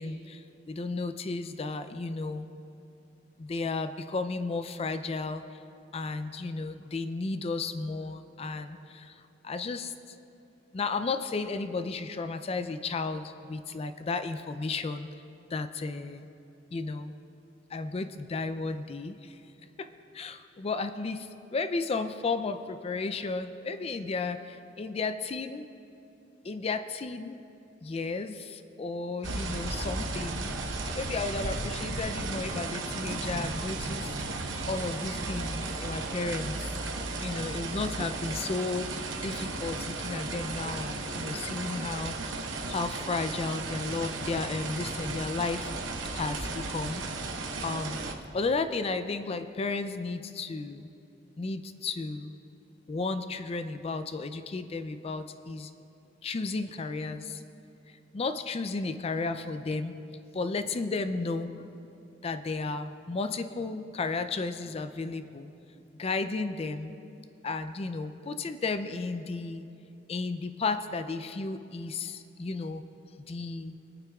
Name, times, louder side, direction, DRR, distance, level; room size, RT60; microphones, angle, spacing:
voice 1, 0.0-2.5 3.4-5.6 5.9-9.9 10.7-15.1 15.5-16.3 16.7-17.1 17.7-19.4 19.8-19.9 20.1-25.7 26.4-27.4 27.8-30.6 30.8-34.1 34.7-36.9 37.2-42.4 42.7-45.7 46.1-47.1 47.6-48.0 48.3-50.9 51.4-52.3 52.9-55.7 56.2-57.4 57.9-61.7 62.2-65.5 66.0-66.9 67.4-69.7 70.1-72.8 73.2-73.8, left 3 dB, 35° left, 10 dB, 0.4 m, -33 dB
sound 1, 29.2-48.1, right 3 dB, 90° right, 0.9 m, -35 dB
22.0 x 9.0 x 2.3 m, 2.8 s
head